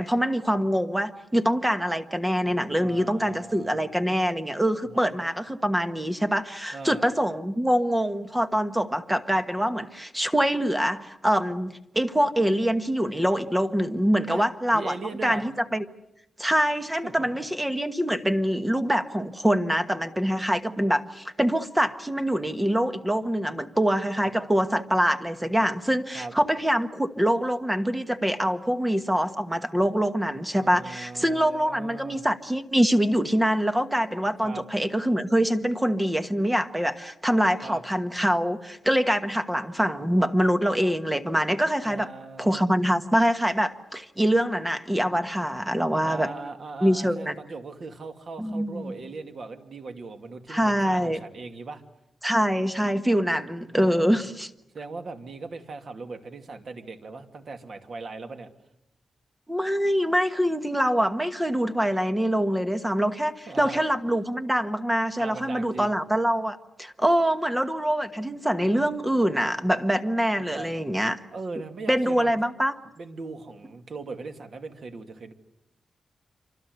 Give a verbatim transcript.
เพราะมันมีความงงว่าอยู่ต้องการอะไรกันแน่ในหนังเรื่องนี้อยู่ต้องการจะสื่ออะไรกันแน่อะไรเงี้ยเออคือเปิดมาก็คือประมาณนี้ใช่ปะจุดประสงค์งงๆพอตอนจบอะกลับกลายเป็นว่าเหมือนช่วยเหลือเอ่อไอ้พวกเอเลี่ยนที่อยู่ในโลกอีกโลกหนึ่งเหมือนกับว่าเราอะต้องการที่จะไปใช่ใช่แต่มันไม่ใช่เอเลี่ยนที่เหมือนเป็นรูปแบบของคนนะแต่มันเป็นคล้ายๆกับเป็นแบบเป็นพวกสัตว์ที่มันอยู่ในอีโลกอีกโลกหนึ่งอ่ะเหมือนตัวคล้ายๆกับตัวสัตว์ประหลาดอะไรสักอย่างซึ่งเขาไปพยายามขุดโลกโลกนั้นเพื่อที่จะไปเอาพวกรีซอสออกมาจากโลกโลกนั้นใช่ปะซึ่งโลกโลกนั้นมันก็มีสัตว์ที่มีชีวิตอยู่ที่นั่นแล้วก็กลายเป็นว่าตอนจบพระเอกก็คือเหมือนเฮ้ยฉันเป็นคนดีอ่ะฉันไม่อยากไปแบบทำลายเผ่าพันธุ์เขาก็เลยกลายเป็นหักหลังฝั่งแบบมนุษย์เราเองอะไรประมาณนี้ก็คล้ายๆแบบโพคาฮอนทัสคล้ายๆแบบอีเรื่องนั้นอ่ะอีอวตารเราว่าแบบมีเชิงนั้นตอนจบก็คือเข้าเข้าเข้าร่วมกับเอเลี่ยนดีกว่าก็ดีกว่าอยู่กับมนุษย์ที่ฉันเองงี้ป่ะใช่ใช่ฟิลนั้นเออแสดงว่าแบบนี้ก็เป็นแฟนคลับโรเบิร์ตแพตตินสันแต่เด็กๆแล้วว่าตั้งแต่สมัยทไวไลท์แล้วป่ะเนี่ยไม่ไม่คือจริงๆเราอ่ะไม่เคยดูทไวไลท์ในโรงเลยด้วยซ้ำเราแค่เราแค่รับรู้เพราะมันดังมากๆใช่เราค่อยมาดูตอนหลังแต่เราอ่ะโอ้เหมือนเราดูโรเบิร์ตแพตตินสันในเรื่องอื่นอ่ะแบบแบทแมนหรืออะไรอย่างเงี้ยเออเป็นดูอะไรบ้างปะเป็นดูของโรเบิร์ตแพตตินสันถ้าเป็นเคยดูจะเคยดู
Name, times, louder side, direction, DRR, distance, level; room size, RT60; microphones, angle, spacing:
voice 1, 0.0-14.9 15.2-15.8 16.4-42.1 42.4-46.3 46.8-47.4 48.4-49.0 50.5-51.2 52.2-54.5 59.5-71.2 71.9-72.7, equal, 10° right, 9 dB, 1.3 m, -24 dB
voice 2, 2.8-3.9 4.9-5.2 6.7-7.1 14.3-14.4 14.7-15.4 17.0-17.5 24.2-24.3 26.1-26.3 30.6-32.2 34.4-34.6 37.6-37.8 41.8-42.9 46.0-51.8 53.3-53.4 53.7-54.3 54.7-58.5 63.5-63.8 65.2-66.0 68.8-68.9 70.4-70.7 71.3-72.3 73.0-75.3, right 3 dB, 50° right, 6 dB, 2.7 m, -39 dB
27.5 x 26.0 x 8.2 m, 0.83 s
wide cardioid pair, 145°, 0 cm